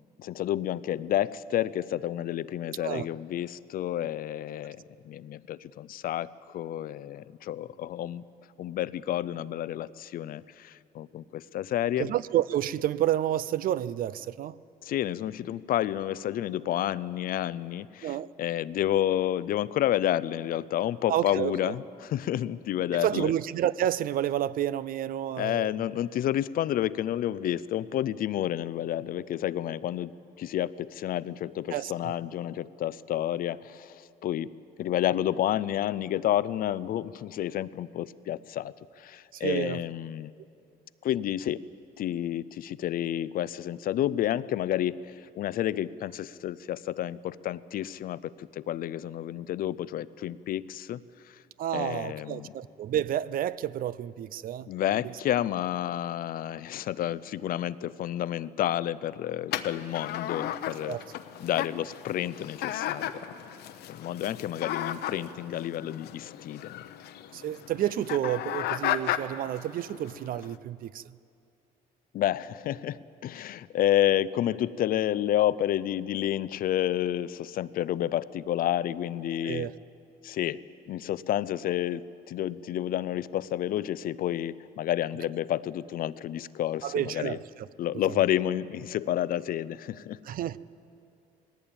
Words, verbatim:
Senza dubbio anche Dexter, che è stata una delle prime serie Ah. che ho visto e mi è mi è piaciuto un sacco e c'ho ho ho un un bel ricordo, una bella relazione con con questa Che tra serie. l'altro è uscita mi pare la nuova stagione di Dexter, no? Sì, ne sono uscite un paio di nuove stagioni dopo anni e anni, Ah. e devo devo ancora vederle in realtà. Ho un po' Ah, okay, okay. paura di Infatti volevo vederle. chiedere a te se ne valeva la pena o meno, Eh, non ehm non ti so rispondere perché non le ho viste. Ho un po' di timore nel vederle, perché sai com'è, quando ci si è affezionati a un certo Eh, sì. personaggio, a una certa storia, poi rivederlo dopo anni e anni che torna, boh, sei sempre un po' spiazzato. Sì, è vero. Ehm, quindi sì, ti ti citerei queste senza dubbio e anche magari una serie che penso sia sta sia stata importantissima per tutte quelle che sono venute dopo, cioè Twin Peaks. Ah, okay, Ehm certo. Beh, ve vecchia però Twin Peaks, eh. Twin Peaks Vecchia, ma è stata sicuramente fondamentale per quel mondo, Certo. per dare lo sprint necessario a quel mondo e anche magari un imprinting a livello di di stile. Sì. T'è piaciuto p così ultima domanda, t'è piaciuto il finale di Twin Peaks? Beh, ehm, come tutte le le opere di di Lynch so' sempre robe particolari, Sì. quindi sì, in sostanza se ti do ti devo dare una risposta veloce, sì, poi magari andrebbe fatto tutto un altro discorso, Vabbè magari certo, certo, lo lo assolutamente. faremo in in separata sede.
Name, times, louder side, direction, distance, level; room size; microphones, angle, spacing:
voice 1, 0.2-8.2 8.6-12.1 14.8-23.3 25.4-30.1 30.4-34.5 34.8-40.3 41.0-41.6 42.0-51.4 51.7-52.5 54.7-61.0 61.4-63.3 63.7-66.7 72.1-79.7 80.2-80.6 80.9-87.4 87.8-90.2, left 12 dB, 60° left, 0.6 m, -30 dB
voice 2, 12.0-14.6 18.0-18.3 21.1-21.7 22.9-25.7 31.7-31.9 39.3-39.8 51.6-54.7 60.9-61.0 67.3-71.1 79.4-79.7 86.8-87.4 90.3-90.6, right 11 dB, 55° right, 0.5 m, -30 dB
sound 1, 59.5-70.6, left 11 dB, 75° left, 0.9 m, -35 dB
20.0 x 16.0 x 8.9 m
cardioid pair, 110°, 17 cm